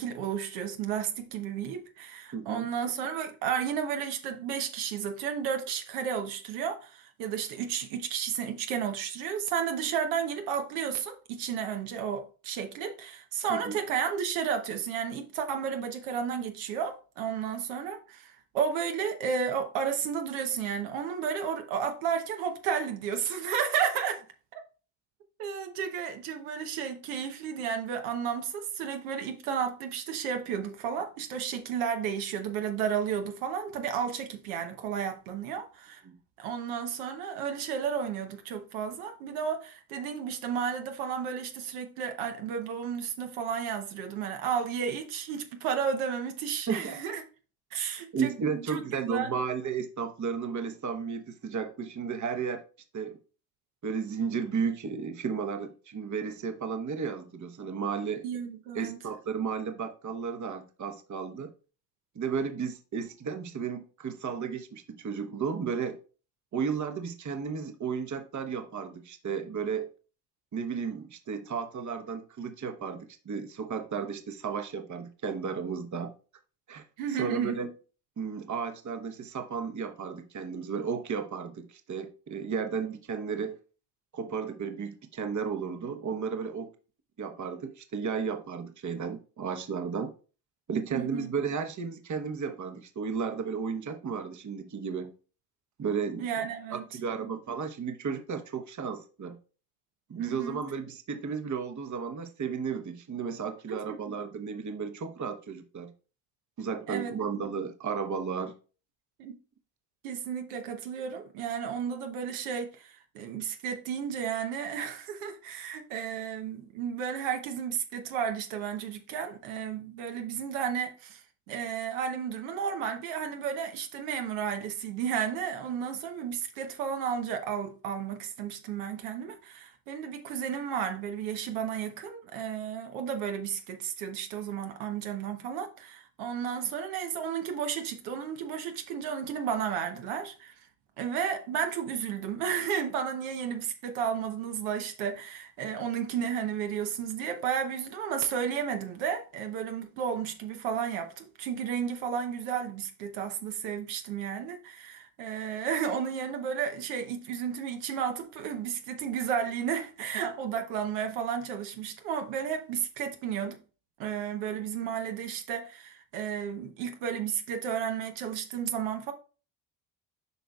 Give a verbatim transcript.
oluşturuyorsun. Lastik gibi bir ip. Hı hı. Ondan sonra böyle, yine böyle işte beş kişiyiz atıyorum. dört kişi kare oluşturuyor. Ya da işte üç, üç kişi sen üçgen oluşturuyor. Sen de dışarıdan gelip atlıyorsun içine önce o şeklin. Hı Sonra hı. tek ayağını dışarı atıyorsun. Yani ip tam böyle bacak aralığından geçiyor. Ondan sonra o böyle e, o arasında duruyorsun yani. Onun böyle o, o atlarken hop telli diyorsun. Çok, çok böyle şey keyifliydi yani böyle anlamsız. Sürekli böyle ipten atlayıp işte şey yapıyorduk falan. İşte o şekiller değişiyordu böyle daralıyordu falan. Tabii alçak ip yani kolay atlanıyor. Ondan sonra öyle şeyler oynuyorduk çok fazla. Bir de o dediğin gibi işte mahallede falan böyle işte sürekli böyle babamın üstüne falan yazdırıyordum. Yani al ye iç hiçbir para ödeme müthiş. Çok Eskiden çok çok güzeldi o güzel. mahalle esnaflarının böyle samimiyeti, sıcaklığı. Şimdi her yer işte böyle zincir büyük e, firmalar. Şimdi veresiye falan nereye yazdırıyorsun? Hani mahalle Yok evet. esnafları, mahalle bakkalları da artık az kaldı. Bir de böyle biz eskiden işte benim kırsalda geçmişti çocukluğum. Böyle o yıllarda biz kendimiz oyuncaklar yapardık işte böyle ne bileyim işte tahtalardan kılıç yapardık işte sokaklarda işte savaş yapardık kendi aramızda. Sonra böyle hmm, ağaçlardan işte sapan yapardık kendimiz. Böyle ok yapardık işte e, yerden dikenleri kopardık böyle büyük dikenler olurdu. Onlara böyle ok yapardık işte yay yapardık şeyden ağaçlardan. Böyle kendimiz böyle her şeyimizi kendimiz yapardık. İşte o yıllarda böyle oyuncak mı vardı şimdiki gibi? Böyle Yani evet. akülü araba falan. Şimdiki çocuklar çok şanslı. Hı Biz o hı. zaman böyle bisikletimiz bile olduğu zamanlar sevinirdik. Şimdi mesela akülü arabalarda ne bileyim böyle çok rahat çocuklar. Uzaktan Evet. kumandalı arabalar. Kesinlikle katılıyorum. Yani onda da böyle şey e, bisiklet deyince yani e, böyle herkesin bisikleti vardı işte ben çocukken. E, böyle bizim de hani e, ailemin durumu normal bir hani böyle işte memur ailesiydi yani. Ondan sonra bir bisiklet falan alca, al, almak istemiştim ben kendime. Benim de bir kuzenim vardı böyle bir yaşı bana yakın. E, o da böyle bisiklet istiyordu işte o zaman amcamdan falan. Ondan sonra neyse onunki boşa çıktı. Onunki boşa çıkınca onunkini bana verdiler. Ve ben çok üzüldüm. Bana niye yeni bisiklet almadınız da işte e, onunkini hani veriyorsunuz diye. Bayağı bir üzüldüm ama söyleyemedim de. E, böyle mutlu olmuş gibi falan yaptım. Çünkü rengi falan güzeldi bisikleti aslında sevmiştim yani. E, onun yerine böyle şey iç, üzüntümü içime atıp bisikletin güzelliğine odaklanmaya falan çalışmıştım. Ama böyle hep bisiklet biniyordum. E, böyle bizim mahallede işte e, ilk böyle bisikleti öğrenmeye çalıştığım zaman falan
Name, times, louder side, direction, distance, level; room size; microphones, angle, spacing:
voice 1, 0.0-24.2 24.5-24.6 25.4-36.0 36.4-47.2 47.7-49.3 58.2-59.0 77.0-77.7 90.9-91.3 96.2-96.8 100.2-100.6 103.7-104.0 106.9-107.1 109.2-109.4 110.0-140.5 141.0-163.6 164.0-169.1, right 7 dB, 80° right, 1.0 m, -32 dB
voice 2, 2.3-2.7 13.5-13.8 36.0-36.2 46.7-47.0 48.1-52.6 52.9-53.2 53.8-58.2 58.7-61.5 62.1-66.0 66.5-69.9 70.5-76.1 76.7-76.8 77.1-77.7 78.2-83.6 84.1-86.7 87.2-90.1 90.7-95.1 95.8-96.3 96.7-99.4 100.1-105.9 106.6-108.5, right 6 dB, 35° right, 1.0 m, -33 dB
8.0 x 5.1 x 2.4 m
hypercardioid pair, 60°, 50 cm